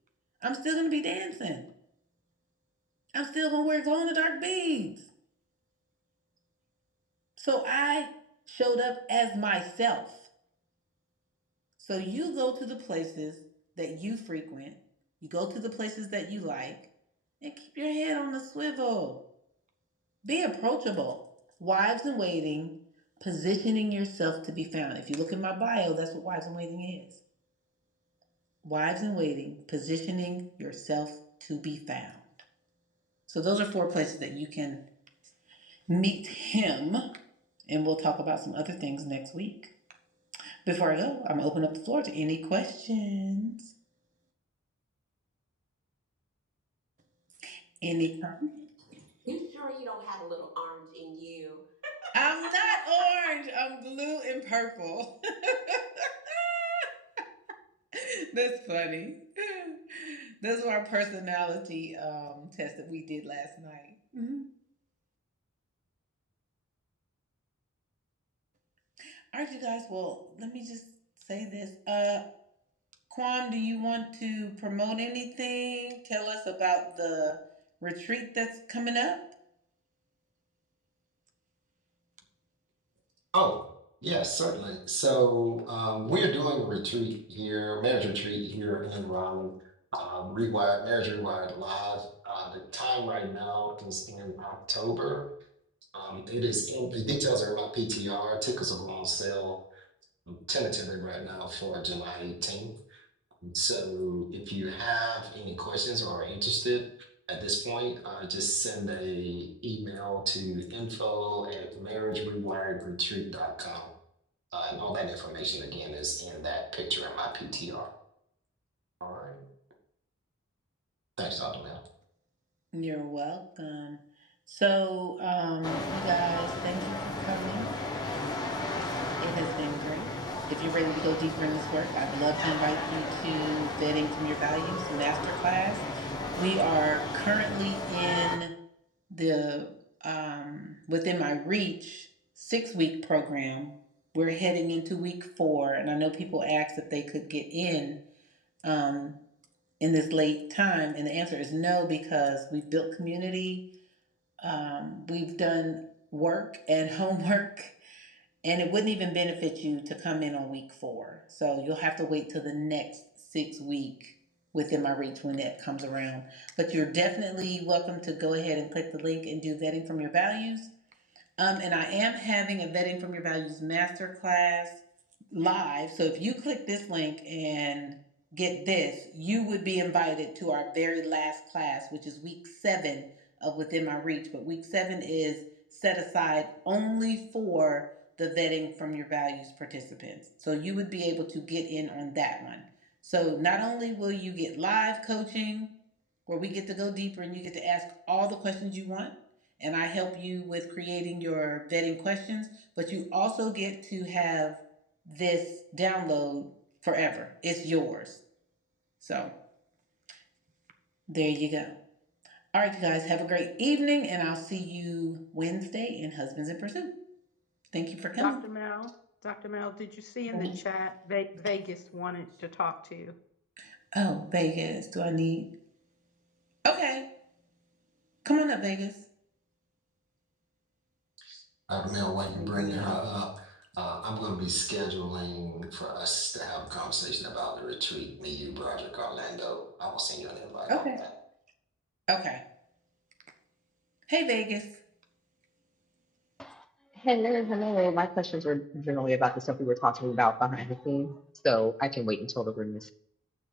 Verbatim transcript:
I'm still going to be dancing. I'm still going to wear glow-in-the-dark beads. So I showed up as myself. So you go to the places that you frequent. You go to the places that you like. And keep your head on the swivel. Be approachable. Wives in waiting, positioning yourself to be found. If you look in my bio, that's what wives in waiting is. Wives in waiting, positioning yourself to be found. So those are four places that you can meet him. And we'll talk about some other things next week. Before I go, I'm going to open up the floor to any questions. Any comments? You sure you don't have a little orange in you? I'm not orange. I'm blue and purple. That's funny. That's our personality um, test that we did last night. Mm-hmm. All right, you guys. Well, let me just say this. Uh, Kwam, do you want to promote anything? Tell us about the retreat that's coming up. Oh, yes, certainly. So um, we're doing a retreat here, marriage retreat here in Raleigh, um, Rewired, Marriage Rewired Live. Uh, the time right now is in October. Um, it is in, the details are in my P T R. Tickets are on sale tentatively right now for July eighteenth. So if you have any questions or are interested at this point, uh, just send a email to info at marriage rewired retreat dot com. Uh, and all that information again is in that picture in my P T R. All right. Thanks, Doctor Mel. You're welcome. So, um, you guys, thank you for coming. It has been great. If you're ready to go deeper in this work, I'd love to invite you to Vetting from Your Values Masterclass. We are currently in the, um, within my Reach six-week program. We're heading into week four, and I know people asked if they could get in um, in this late time, and the answer is no, because we've built community. Um, we've done work and homework, and it wouldn't even benefit you to come in on week four. So you'll have to wait till the next six week within my Reach when that comes around. But you're definitely welcome to go ahead and click the link and do Vetting from Your Values. Um, and I am having a Vetting from Your Values Masterclass live. So if you click this link and get this, you would be invited to our very last class, which is week seven of Within My Reach. But week seven is set aside only for the Vetting from Your Values participants. So you would be able to get in on that one. So not only will you get live coaching where we get to go deeper and you get to ask all the questions you want, and I help you with creating your vetting questions, but you also get to have this download forever. It's yours. So there you go. All right, you guys, have a great evening, and I'll see you Wednesday in Husbands in Pursuit. Thank you for coming. Doctor Mel, Doctor Mel, did you see in the chat Vegas wanted to talk to you? Oh, Vegas. Do I need? Okay. Come on up, Vegas. Doctor Mel, while you bring her up, uh, I'm going to be scheduling for us to have a conversation about the retreat. Me, you, Broderick, Orlando. I will send you an invite. Okay. On that. Okay. Hey, Vegas. Hello, hello. My questions were generally about the stuff we were talking about behind the scenes, so I can wait until the room is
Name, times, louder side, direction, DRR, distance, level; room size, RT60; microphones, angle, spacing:
voice 1, 0.4-1.6 3.1-4.9 7.4-8.1 8.5-10.0 11.8-13.3 13.8-14.7 15.2-16.8 17.4-19.2 20.2-21.2 21.6-22.7 23.2-27.1 28.6-31.1 31.4-32.2 33.3-34.8 35.9-37.1 37.7-39.5 40.4-43.6 47.4-48.5 52.1-56.9 57.9-63.8 64.1-64.5 69.0-70.8 71.3-72.2 73.1-77.4 77.8-79.2 122.7-124.0 124.5-127.7 129.2-130.1 130.5-138.5 139.1-139.7 140.0-142.1 142.4-143.7 144.1-148.0 148.6-149.1 149.8-153.6 154.4-155.8 156.1-158.1 158.4-162.9 163.3-164.1 164.5-170.7 171.4-174.7 175.3-178.0 178.3-182.4 182.6-183.0 183.4-185.4 185.8-187.8 188.2-192.6 193.0-195.7 196.3-199.1 199.6-202.5 202.8-204.5 205.1-205.4 205.7-206.5 206.8-208.2 209.0-209.3 210.1-210.2 211.1-211.7 212.3-216.9 217.7-218.4 220.3-220.5 223.6-225.5 226.6-227.0 228.2-228.9 232.3-232.9 240.7-241.0 242.1-242.4 244.1-244.7, right 2 dB, 40° right, 6 dB, 1.2 m, -30 dB
voice 2, 49.0-52.8, right 1 dB, 85° right, -1 dB, 2.7 m, -40 dB
voice 3, 83.3-83.6 84.0-89.5 89.9-95.2 95.9-99.5 100.3-102.7 103.4-106.8 107.3-113.9 114.5-117.9 119.0-119.4 121.2-121.8 231.3-231.4 231.7-241.1, right 2 dB, 60° right, 0 dB, 2.2 m, -32 dB
sound 1, 125.6-138.4, left 2 dB, 20° left, 1.2 m, -34 dB
voice 4, 218.2-218.9 219.2-223.1, left 5 dB, 55° left, 11 dB, 0.8 m, -34 dB
voice 5, 247.0-251.2 251.4-252.9, equal, 5° left, 11 dB, 0.5 m, -28 dB
6.9 x 6.1 x 7.0 m, 0.68 s
head